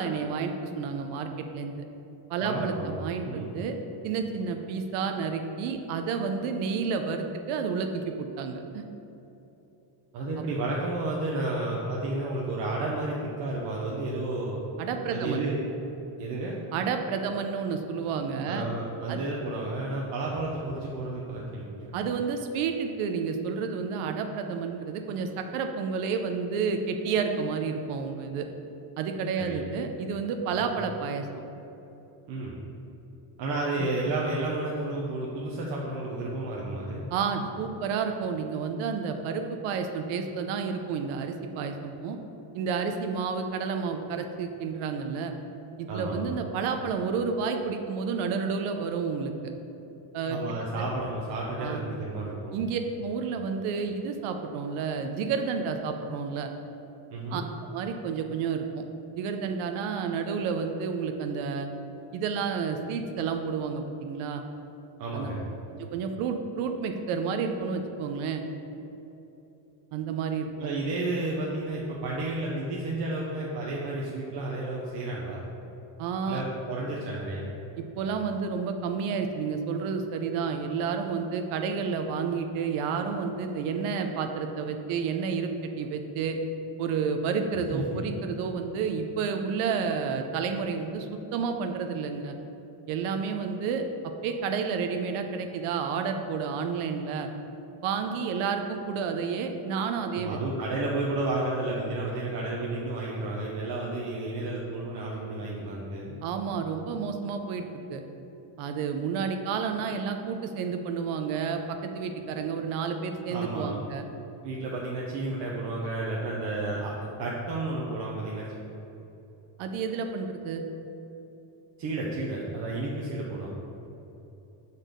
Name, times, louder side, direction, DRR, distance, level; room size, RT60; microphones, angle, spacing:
voice 1, 0.0-1.7 2.3-3.8 4.0-8.9 14.8-15.4 16.7-18.6 19.1-19.2 21.9-28.5 29.0-31.3 33.8-33.9 37.1-42.2 42.5-45.3 45.8-49.5 50.1-50.4 51.6-51.8 52.5-56.5 57.3-57.4 57.7-58.8 59.2-61.7 62.1-64.4 65.1-65.3 65.8-68.4 69.9-70.7 76.0-76.4 77.8-86.4 86.8-92.4 92.9-93.8 94.2-97.3 97.8-100.4 106.2-108.0 108.6-114.0 119.6-120.6, right 5 dB, 90° right, 6 dB, 0.7 m, -30 dB
voice 2, 2.4-3.5 10.1-14.6 15.1-15.6 16.2-16.6 18.5-21.9 29.4-29.6 30.6-30.7 32.3-32.5 33.4-37.1 45.9-46.4 50.3-52.6 57.1-57.4 65.0-65.5 70.6-75.4 76.3-77.5 87.7-88.1 100.2-106.1 113.3-113.8 114.4-118.4 121.8-123.5, right 2 dB, 60° right, -3 dB, 0.9 m, -32 dB
6.3 x 4.1 x 5.1 m, 3.0 s
cardioid pair, 170°, 48 cm